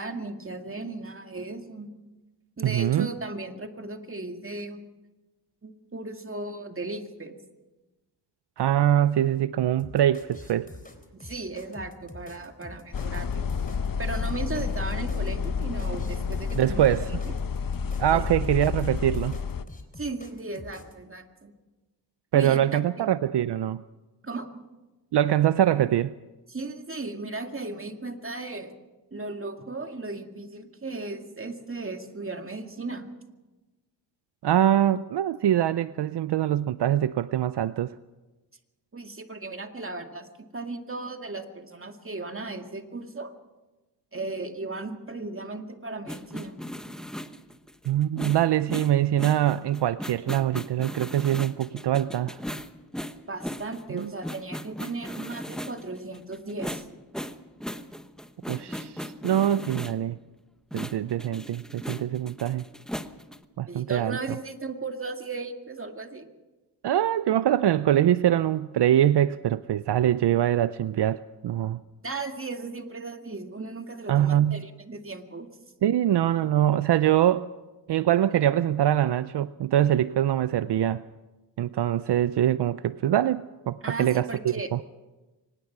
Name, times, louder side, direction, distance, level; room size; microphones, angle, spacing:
voice 1, 0.0-1.9 2.6-4.9 5.6-7.4 11.2-13.5 14.0-17.4 18.1-18.2 20.0-21.5 22.3-23.1 24.2-24.6 26.5-28.7 29.1-33.1 38.9-43.3 44.1-46.6 53.3-56.8 63.7-66.3 72.0-75.5 83.8-84.8, right 3 dB, 30° right, 2.2 m, -36 dB
voice 2, 2.6-3.1 8.6-10.7 16.5-17.1 18.0-19.4 22.3-23.8 25.1-26.1 34.4-37.9 47.9-52.4 53.9-54.1 58.5-60.2 60.7-62.6 63.6-64.2 66.8-71.8 74.1-74.6 75.8-77.5 77.9-81.0 81.6-84.8, right 11 dB, 75° right, 0.6 m, -23 dB
sound 1, 9.8-20.9, left 2 dB, 20° left, 3.8 m, -45 dB
sound 2, 12.9-19.6, left 6 dB, 55° left, 0.9 m, -30 dB
sound 3, 46.1-60.1 60.7-63.4, equal, ahead, 1.1 m, -37 dB
24.5 x 19.5 x 6.1 m
cardioid pair, 80°, 41 cm